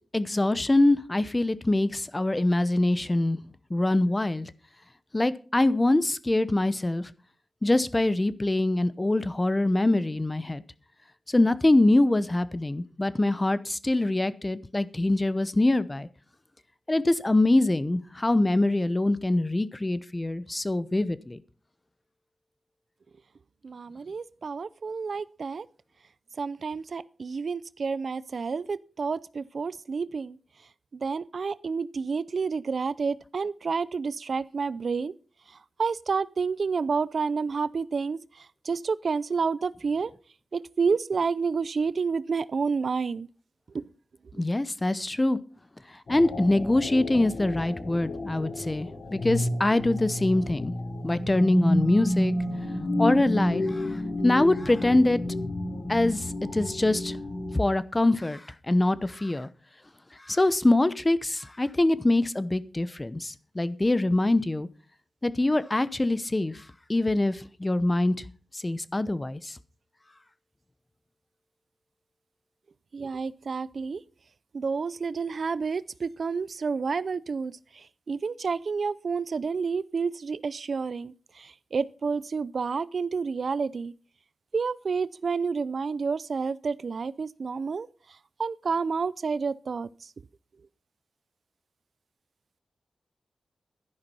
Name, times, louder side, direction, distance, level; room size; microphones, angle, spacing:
voice 1, 0.1-3.4 3.7-4.5 5.1-7.1 7.6-10.6 11.3-16.1 16.9-21.4 44.3-45.4 46.1-50.7 51.0-52.3 53.0-55.2 55.9-57.2 57.5-59.5 60.2-64.7 65.2-66.6 66.9-68.2 68.5-69.6, left 2 dB, 20° left, 0.8 m, -24 dB
voice 2, 23.6-25.7 26.4-30.4 30.9-35.1 35.8-38.2 38.7-40.1 40.5-43.3 43.7-43.8 72.9-74.0 74.5-77.5 78.1-83.9 84.5-87.9 88.4-89.9, right 5 dB, 55° right, 0.5 m, -29 dB
sound 1, 46.1-57.6, left 1 dB, 60° left, 6.2 m, -30 dB
12.0 x 10.5 x 5.5 m
wide cardioid pair, 125°, 0 cm